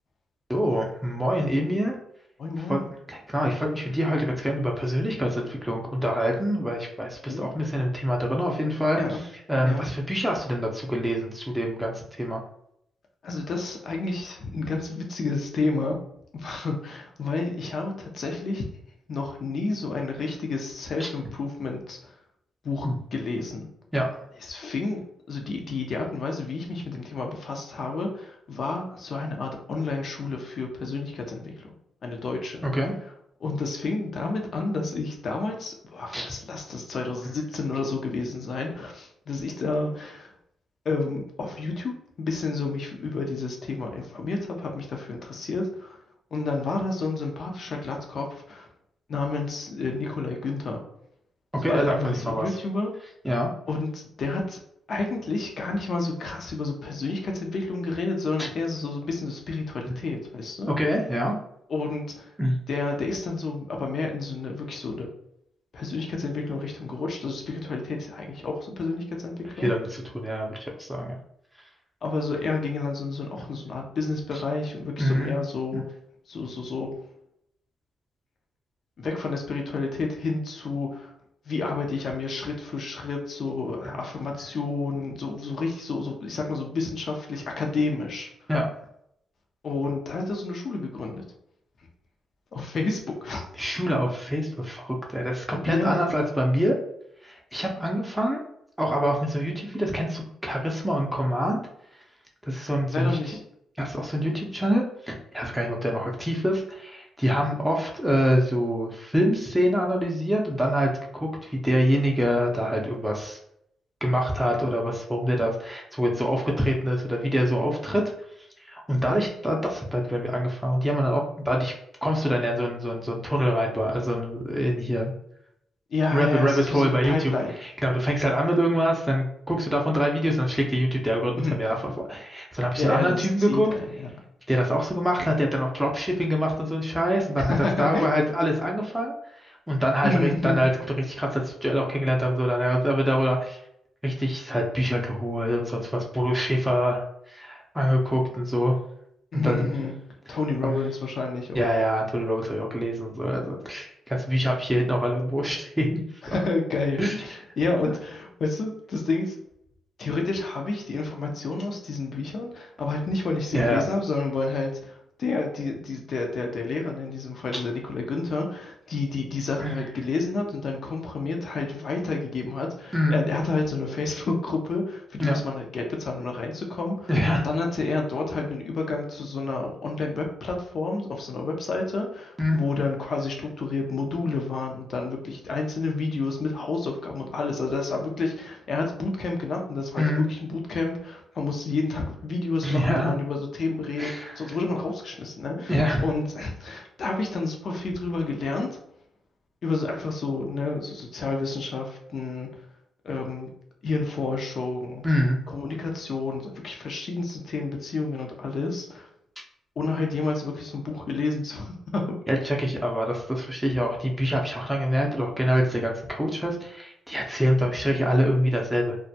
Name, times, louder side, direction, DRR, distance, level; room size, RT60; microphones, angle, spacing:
voice 1, 0.5-2.0 2.7-9.0 9.5-12.4 21.0-21.1 22.8-22.9 23.9-24.1 32.6-32.9 36.1-36.3 51.6-52.5 53.2-53.5 58.4-58.5 59.9-60.0 60.8-61.3 62.4-62.6 69.6-71.1 75.0-75.4 75.7-75.8 83.8-84.0 88.5-88.7 93.6-96.8 97.2-98.4 98.8-101.6 102.5-103.1 103.8-113.4 114.0-118.0 118.6-121.7 122.0-125.1 126.1-127.3 127.6-133.7 134.5-139.1 139.4-140.7 141.1-143.6 144.0-148.8 149.4-149.7 150.6-150.7 151.5-156.0 156.3-156.4 157.0-157.2 163.5-163.8 169.6-169.8 172.9-173.2 175.2-175.4 177.1-177.4 182.4-182.6 190.0-190.3 192.6-193.1 194.0-194.3 195.7-196.0 205.0-205.4 209.4-209.5 212.3-219.0, equal, 5° right, 0 dB, 0.5 m, -25 dB
voice 2, 2.4-2.9 7.3-7.5 9.0-9.2 9.6-9.9 13.2-16.0 16.3-18.6 19.1-22.1 22.6-22.9 23.1-23.7 24.4-25.0 25.3-31.7 32.0-32.7 33.4-40.3 40.8-41.9 42.2-46.0 46.3-48.7 49.1-50.8 51.7-52.9 53.7-54.6 54.9-60.7 61.7-62.3 62.7-65.1 65.7-69.7 72.0-75.8 76.3-76.9 79.0-81.1 81.5-88.3 89.6-91.2 92.5-93.4 95.5-96.0 102.9-103.4 119.0-119.2 125.9-127.5 131.4-131.6 132.8-134.1 137.4-138.2 140.0-140.6 149.3-149.9 150.3-151.7 156.2-159.3 160.0-198.8 199.6-202.5 203.0-203.5 203.8-205.0 205.5-209.1 209.8-212.2, left 3 dB, 60° left, 2 dB, 0.5 m, -30 dB
2.2 x 2.0 x 2.7 m, 0.73 s
cardioid pair, 70°, 0 cm